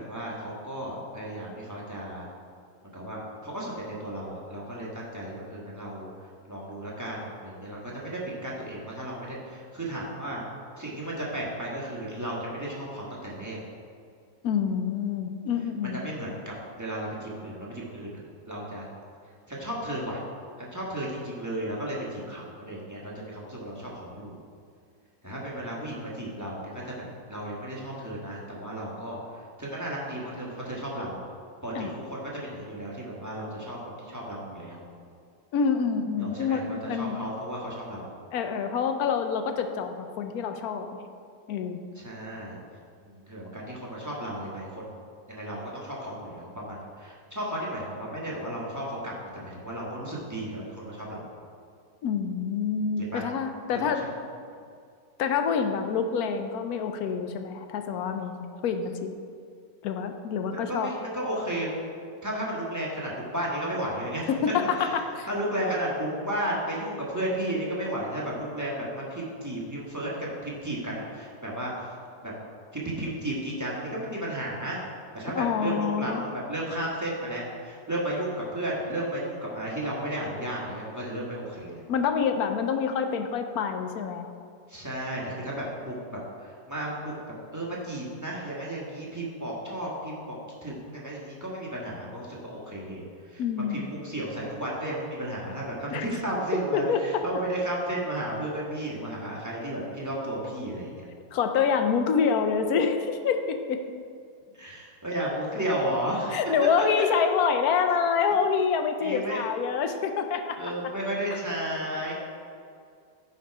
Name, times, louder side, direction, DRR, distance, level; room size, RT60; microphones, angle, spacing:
voice 1, 0.0-2.3 2.9-6.1 6.5-10.4 10.8-13.6 15.8-18.1 18.5-18.9 19.5-20.2 20.6-24.4 25.2-31.2 31.6-34.9 36.2-38.1 41.9-42.6 43.0-51.2 53.0-53.2 53.7-54.1 60.5-61.7 62.2-64.3 64.7-71.7 72.2-72.3 72.7-74.8 75.1-81.8 84.7-87.1 87.5-90.4 90.6-93.4 93.7-101.0 104.5-106.4 109.0-109.5 110.5-112.1, right 1 dB, 10° right, -6 dB, 1.4 m, -34 dB
voice 2, 14.4-16.0 31.7-31.9 35.5-37.2 38.3-41.0 41.5-41.9 52.0-54.0 55.2-59.2 59.8-60.9 64.3-65.3 75.3-76.2 81.9-84.3 93.4-93.9 95.9-96.0 96.7-97.0 101.3-103.8 106.3-110.6 111.3-111.4, left 6 dB, 70° left, 7 dB, 0.9 m, -27 dB
10.5 x 4.6 x 4.7 m, 2.3 s
omnidirectional pair, 1.9 m